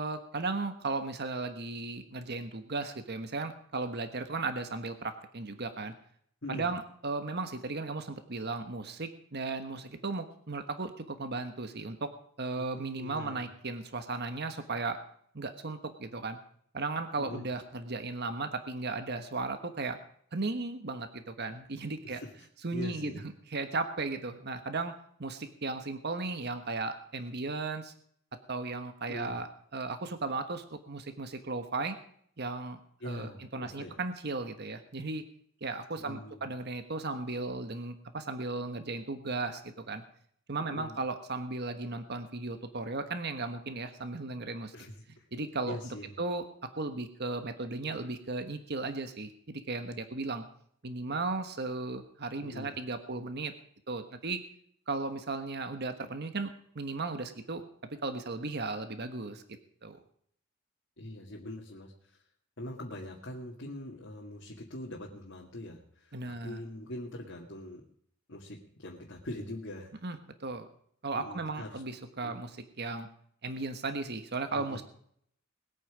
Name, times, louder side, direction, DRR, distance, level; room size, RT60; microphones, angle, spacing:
voice 1, 0.0-5.9 6.5-12.1 12.4-15.0 15.3-16.4 16.7-20.0 20.3-22.2 22.6-23.1 23.5-24.9 25.2-27.9 28.5-32.0 32.4-32.8 33.0-35.2 35.6-40.0 40.5-44.7 45.3-45.8 46.2-50.4 50.8-53.5 53.9-54.4 54.9-59.4 59.8-60.0 66.1-66.6 70.0-70.7 71.0-72.5 72.8-73.1 73.4-74.8, right 3 dB, 55° right, 8 dB, 1.3 m, -36 dB
voice 2, 12.6-13.5 17.2-17.5 22.0-22.3 22.7-23.2 29.1-29.4 33.0-34.0 36.0-36.4 40.6-41.0 44.7-45.3 45.7-46.1 52.4-52.7 61.0-62.2 62.6-67.8 68.3-69.9 71.1-71.8 72.2-72.4 74.5-74.8, left 1 dB, 65° left, -3 dB, 2.2 m, -43 dB
21.0 x 8.6 x 5.1 m, 0.64 s
head